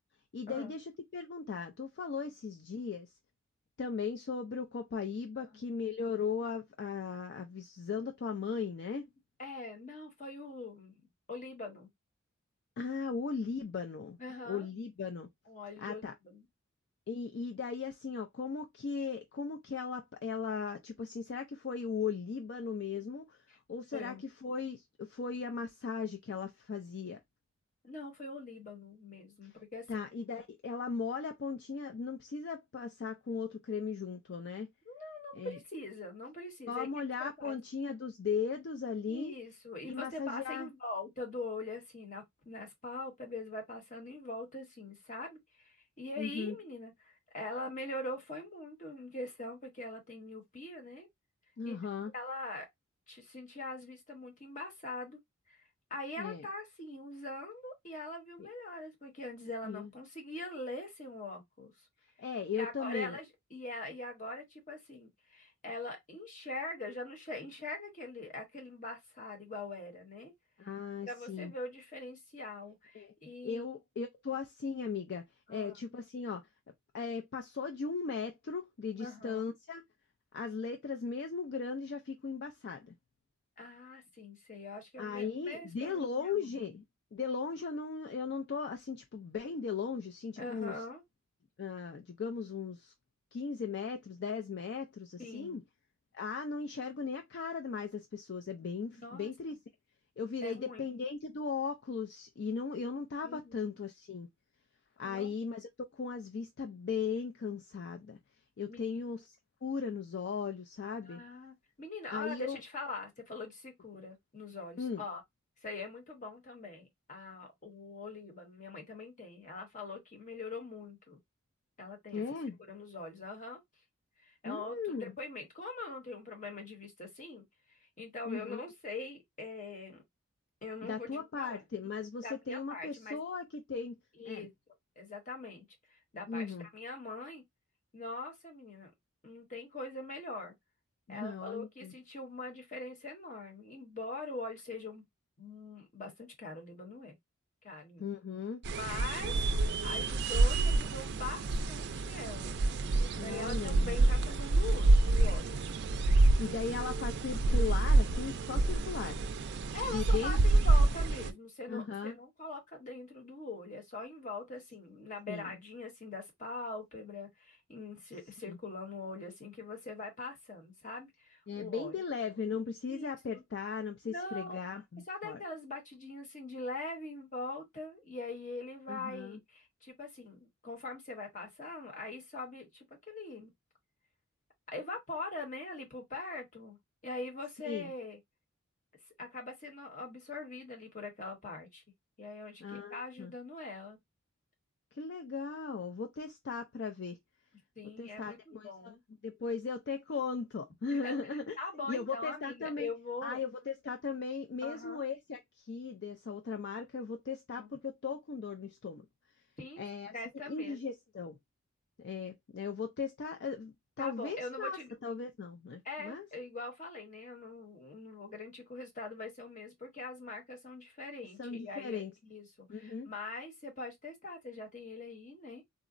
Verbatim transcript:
E daí Ah, deixa eu te perguntar, tu falou esses dias também sobre o Copaíba que melhorou a, a, a visão da tua mãe, né? é, não, foi o, o Líbano. Ah, o Líbano. O Aham, Líbano. o óleo de Ah, tá. Líbano. E, e daí assim, ó, como que como que ela ela, tipo assim, será que foi o Olíbano mesmo ou será Foi. que foi foi a massagem que ela fazia? Não, foi o Líbano mesmo, porque assim, Tá, e daí ela molha a pontinha, não precisa passar com outro creme junto, né? não É precisa, não precisa. só Aí o que que molhar você a faz? pontinha dos dedos ali Isso, e e você passa em massagear. volta do olho, assim, na, nas pálpebras, vai passando em volta, assim, sabe? E aí, Uhum. menina, ela melhorou, foi muito em questão, porque ela tem miopia, né? E Aham. ela te sentia as vistas muito embaçado. Aí ela tá, É. assim, usando e ela viu melhoras, porque antes ela não É, conseguia ler sem o óculos. É, E eu agora ela, também. e, ela, e agora, tipo assim, ela enxerga, já não enxerga, enxerga aquele, aquele embaçado igual era, né? Ah, Pra você sim. ver o diferencial. E Eu, eu tô assim, amiga. É, ah, tipo assim, ó, é, passou de um metro de aham. distância, as letras, mesmo grandes, já ficam embaçadas. Ah, sim, sei. Eu acho que é o me- Aí, mesmo de diferencial. longe, de longe eu não, eu não tô assim, tipo, bem de longe, assim, tipo uns, Aham, ah, digamos, uns quinze metros, dez metros, sim. assim. Ah, não enxergo nem a cara mais das pessoas. É bem, bem Nossa, triste. Eu é virei ruim. dependente do óculos e não, eu não tava Uhum. tanto assim. Nossa, Aí, mas eu tô com as vistas bem cansada. Eu tenho secura nos olhos, sabe? ah, menina, ó, Aí deixa eu eu, te falar. Você falou de secura nos olhos. hum, Ó, isso aí é muito bom também. Ah, o Oliva, minha mãe também tem. Ela falou que melhorou muito. Ela tem essa é, secura nos olhos. Aham. É outro hum, depoimento. Como eu não tenho um problema de vista assim, então eu não uhum, sei, é, eu não da vou tua te falar parte, mas você da tem minha uma parte, mas pessoa que tem, é, isso, exatamente. Da parte da uhum, minha mãe, nossa, menina, não tem coisa melhor. Ela falou olha, que sentiu uma diferença enorme. Embora o óleo seja um, um- bastante caro, o Líbano é caro. uhum, Mas ajudou e ajudou bastante ela. Daí ela olha. também tá fazendo uso do óleo. E daí ela faz circular, assim, só circular. Ela só passa Ninguém, em volta mesmo. Você não, você aham, não coloca dentro do olho. É só em volta, assim, na sim, beiradinha, assim, das pálpebras, em, ci- sim. circulando o olho, assim, que você vai passando, sabe? É O bem de óleo. leve, não precisa Isso. apertar, não precisa Não, esfregar é muito só dar forte. aquelas batidinhas assim de leve em volta, e aí ele vai, Aham, tipo assim, conforme você vai passando, aí sobe, tipo aquele, evapora, né, ali por perto, e aí sim. você s- acaba sendo absorvida ali por aquela parte. E aí é onde que tá Ah, ajudando ela. que legal. Vou testar para ver. Vou Sim, é testar muito depois, bom. eu- depois eu te conto. Tá bom E eu vou então, testar amiga, também. eu Ah, eu vou. vou testar também, mesmo Aham. esse aqui dessa outra marca, eu vou testar porque eu tô com dor no estômago. Sim, É assim, testa mesmo. indigestão. É, né, eu vou testar, eh, Tá bom, eu talvez não vou faça, te. talvez não, né? É, Mas, é igual eu falei, né? Eu não, não vou garantir que o resultado vai ser o mesmo, porque as marcas são são diferentes. E aí, é diferentes. isso. Uhum. Mas você pode testar, você já tem ele aí, né?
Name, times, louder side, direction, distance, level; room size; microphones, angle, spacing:
voice 1, 0.3-3.1 3.8-9.0 12.8-14.2 14.5-15.3 15.8-16.1 17.1-23.4 23.7-27.2 29.9-34.7 35.4-35.6 36.7-39.4 39.9-40.7 46.2-46.6 51.6-52.1 56.2-56.5 58.4-58.5 59.6-59.9 62.2-63.2 70.6-71.5 72.9-73.1 73.4-75.2 75.5-76.5 76.9-79.8 80.3-82.9 85.0-86.8 87.1-90.7 91.6-92.9 93.3-95.6 96.1-99.5 100.2-104.3 105.0-108.2 108.6-109.3 109.6-111.2 112.1-112.6 114.8-115.0 122.1-122.6 124.4-125.1 128.3-128.6 130.8-133.9 134.2-134.5 136.3-136.7 141.1-141.9 148.0-148.6 153.2-154.0 156.4-159.2 159.9-160.4 161.7-162.2 165.3-165.5 168.5-168.6 171.5-175.4 178.9-179.4 187.6-187.9 192.6-193.3 194.9-197.2 198.0-198.9 199.2-201.6 201.9-202.9 203.2-209.1 209.8-210.1 210.5-211.4 212.0-216.3 221.4-222.1 222.7-223.1, left 5 dB, 55° left, 0.4 m, -37 dB
voice 2, 9.4-10.9 11.3-11.9 14.2-14.7 15.5-16.5 23.9-24.2 27.8-30.1 34.9-37.6 39.0-51.1 51.6-51.8 52.1-52.7 53.1-55.2 55.5-55.6 55.9-61.7 62.6-70.3 71.0-73.6 75.5-75.7 79.0-79.4 83.6-86.6 90.4-91.0 95.2-95.6 98.9-99.3 100.4-100.8 103.2-103.7 105.0-105.3 108.6-108.9 111.0-115.2 115.6-121.2 121.8-122.2 122.7-123.6 124.2-127.4 128.0-130.0 130.6-131.1 131.4-131.6 132.2-133.2 134.2-134.5 135.0-135.7 136.1-137.4 137.9-138.9 139.2-140.5 141.1-145.0 145.4-147.1 147.6-148.0 148.8-149.4 149.8-152.6 153.2-155.6 159.7-172.0 172.9-173.4 174.0-174.7 175.1-183.5 184.7-186.8 187.0-188.2 189.2-191.8 192.2-194.0 197.8-199.0 200.9-201.2 201.6-203.4 204.6-205.0 207.6-207.7 209.6-209.8 210.1-210.8 214.0-214.9 215.8-225.6, left 2 dB, 35° left, 0.9 m, -43 dB
sound 1, 148.6-161.3, right 2 dB, 55° right, 0.4 m, -27 dB
3.7 x 2.0 x 2.5 m
head